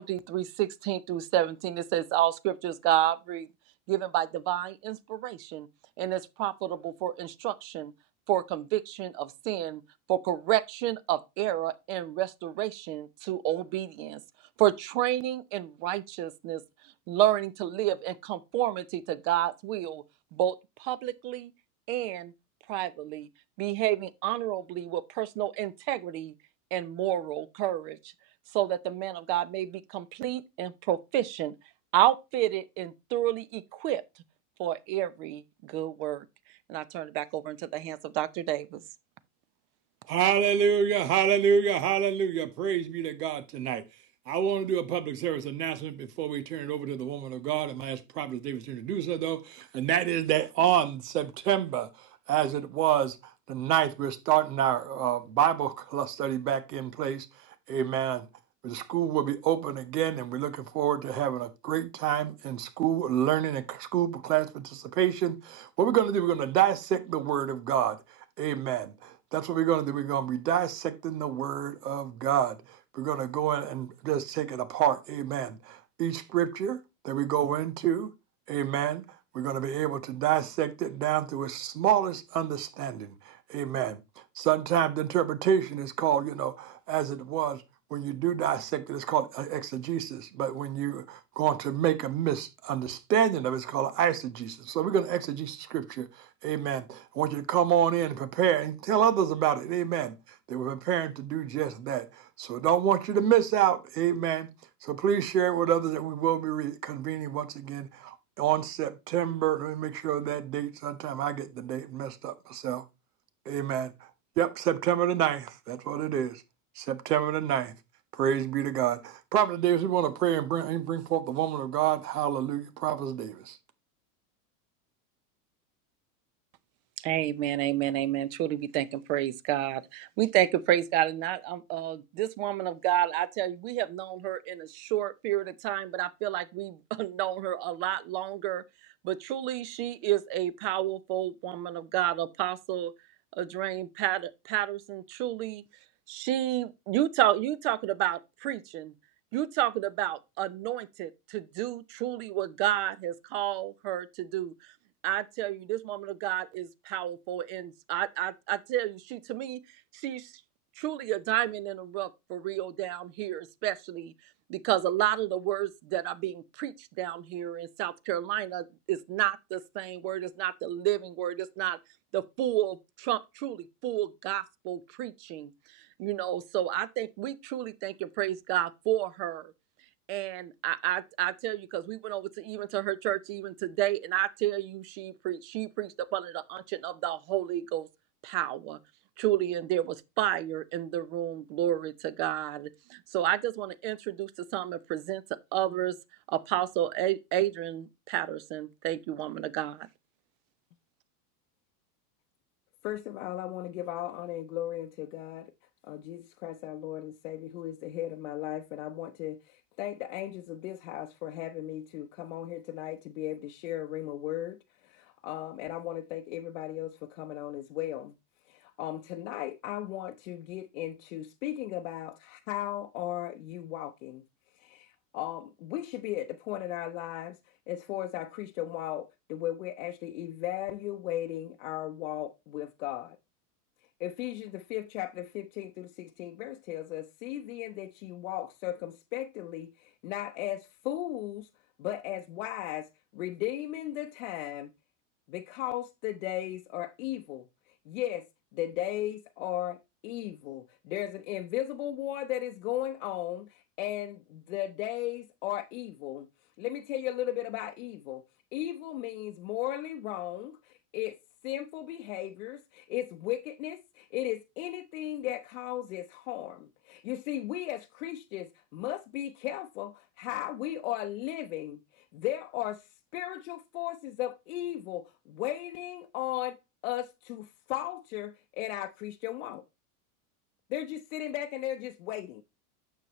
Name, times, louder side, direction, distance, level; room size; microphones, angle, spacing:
voice 1, 0.0-3.5 3.9-5.7 6.0-7.9 8.3-9.8 10.1-14.2 14.6-16.6 17.1-20.0 20.3-21.5 21.9-22.3 22.7-23.3 23.6-26.3 26.7-28.0 28.5-31.5 31.9-34.0 34.6-36.3 36.7-38.8 127.0-138.6 139.0-142.9 143.3-145.6 146.1-148.9 149.3-154.5 155.0-159.6 159.9-160.3 160.8-164.1 164.5-171.8 172.1-175.5 176.0-179.5 180.1-187.9 188.2-188.8 189.2-195.2 195.5-196.0 196.3-199.9, right 13 dB, 40° right, 0.6 m, -30 dB
voice 2, 40.1-43.8 44.3-57.3 57.7-58.3 58.6-78.1 78.5-79.0 79.3-84.0 84.3-87.6 87.9-104.5 104.8-112.8 113.4-114.1 114.4-116.4 116.8-117.7 118.1-123.6, right 10 dB, 85° right, 1.4 m, -28 dB
voice 3, 202.8-205.5 205.8-218.1 218.5-224.3 224.6-227.4 227.7-233.2 234.0-241.5 241.8-242.9 243.1-244.7 245.3-247.5 247.9-248.3 248.5-249.8 250.0-256.3 256.6-258.2 258.5-261.2 261.4-276.6 276.8-279.6 280.7-282.4, left 14 dB, 55° left, 0.7 m, -36 dB
9.1 x 7.3 x 3.0 m
supercardioid pair, 145°, 46 cm